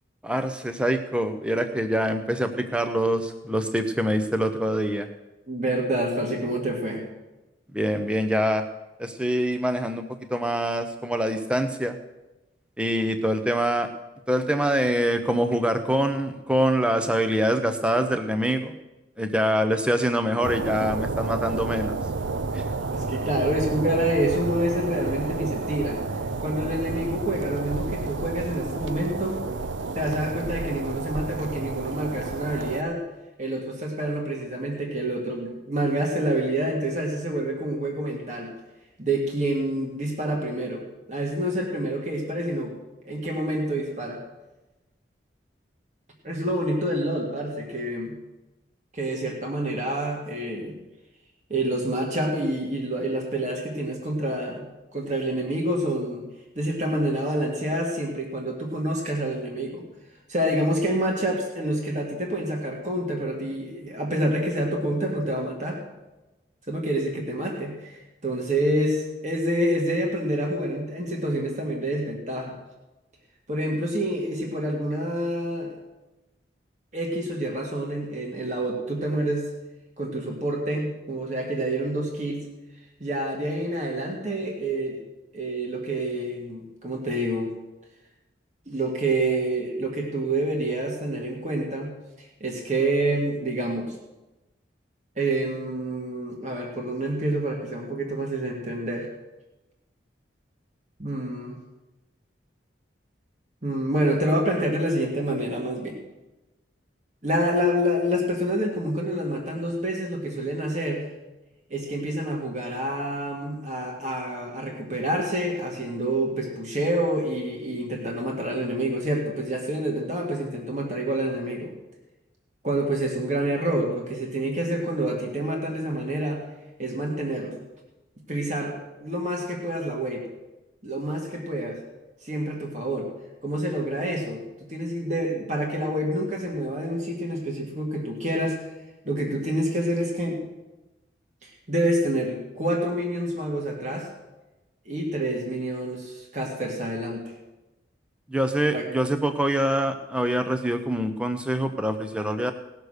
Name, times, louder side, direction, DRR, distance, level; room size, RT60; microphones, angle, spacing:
voice 1, 0.2-5.1 7.7-8.6 9.0-12.0 12.8-13.9 14.3-18.8 19.2-22.0 22.5-22.6 148.3-152.5, equal, 5° right, 8 dB, 0.6 m, -25 dB
voice 2, 5.5-7.0 22.9-26.0 26.4-29.4 29.9-33.0 33.4-38.5 39.0-42.7 43.0-44.2 46.2-48.2 48.9-50.8 51.5-54.6 54.9-56.3 56.6-59.9 60.3-65.8 66.7-68.0 68.2-72.6 73.5-75.7 76.9-79.5 80.0-82.5 83.0-85.0 85.3-87.5 88.7-91.9 92.4-93.9 95.2-99.1 101.0-101.6 103.6-106.0 107.2-111.1 111.7-121.7 122.6-126.4 126.8-127.6 128.3-130.2 130.8-131.8 132.2-133.1 133.4-134.4 134.7-138.7 139.1-140.4 141.4-144.1 144.9-147.2 148.7-148.9, right 1 dB, 40° right, 0 dB, 2.0 m, -27 dB
sound 1, 20.4-32.8, right 3 dB, 80° right, 0.7 m, -30 dB
18.0 x 6.7 x 6.5 m, 1.0 s
head